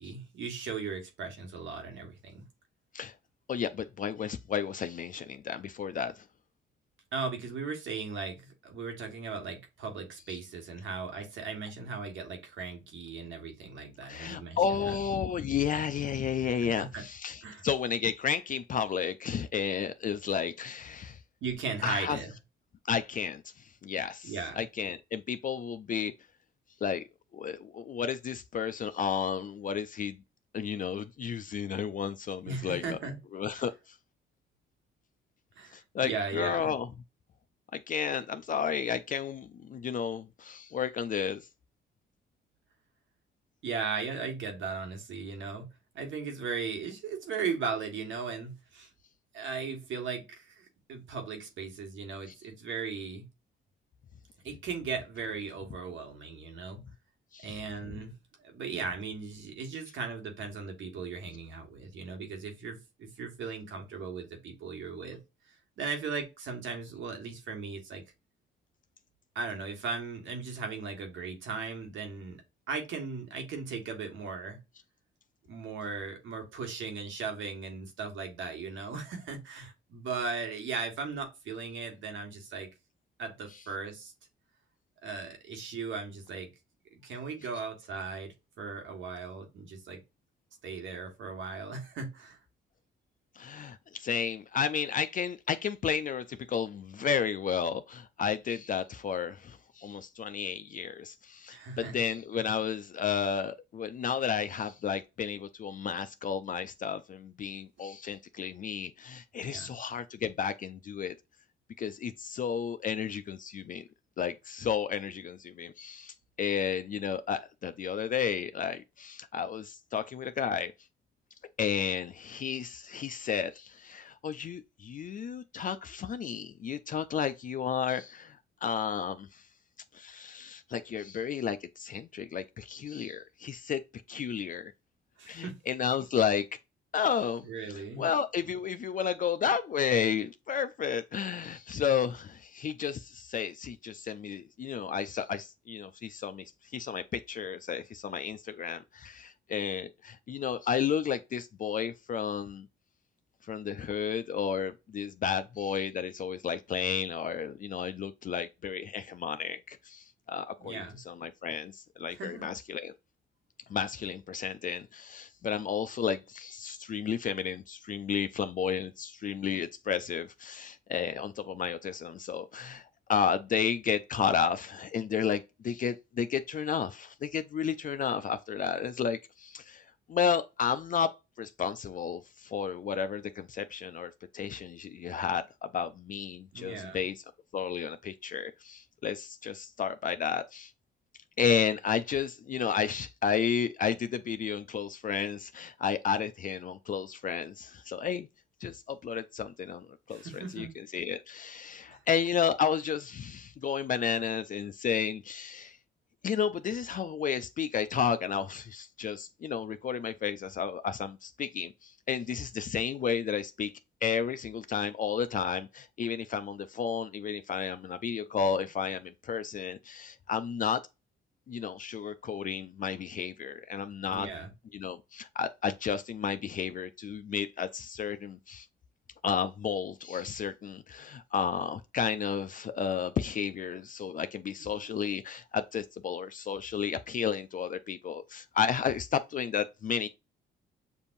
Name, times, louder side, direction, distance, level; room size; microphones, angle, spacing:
voice 1, 0.0-2.5 7.1-14.8 16.8-17.0 17.4-17.6 21.4-22.3 24.2-24.6 32.4-33.2 33.5-33.6 35.6-36.7 43.6-45.7 45.9-48.9 49.3-53.3 54.4-56.8 57.4-58.1 58.4-65.2 65.8-68.0 69.3-72.4 72.7-74.6 75.5-82.7 83.2-84.1 85.0-86.5 86.9-90.0 90.6-92.4 101.5-102.0 109.4-109.8 135.2-135.6 137.4-138.0 160.6-161.0 162.1-162.5 186.5-187.0 200.1-200.7 201.9-202.0 224.1-224.5 234.7-235.1, right 5 dB, 75° right, 1.6 m, -37 dB
voice 2, 3.5-6.3 10.3-10.4 14.1-21.2 21.8-22.2 22.8-26.1 26.8-27.0 27.3-30.2 30.5-33.0 33.3-34.0 35.7-36.9 37.7-41.5 52.3-52.4 57.3-57.6 83.5-83.6 93.4-111.1 111.8-113.8 114.2-120.7 121.6-129.5 129.9-133.8 134.1-134.7 135.3-136.5 136.9-146.4 146.7-152.7 153.5-162.9 163.7-187.2 187.5-190.7 191.4-198.3 198.6-205.8 206.2-213.7 214.0-220.8 221.5-224.3 224.7-228.7 229.2-240.1, left 7 dB, 45° left, 0.4 m, -32 dB
6.8 x 2.6 x 2.6 m
cardioid pair, 90°, 20 cm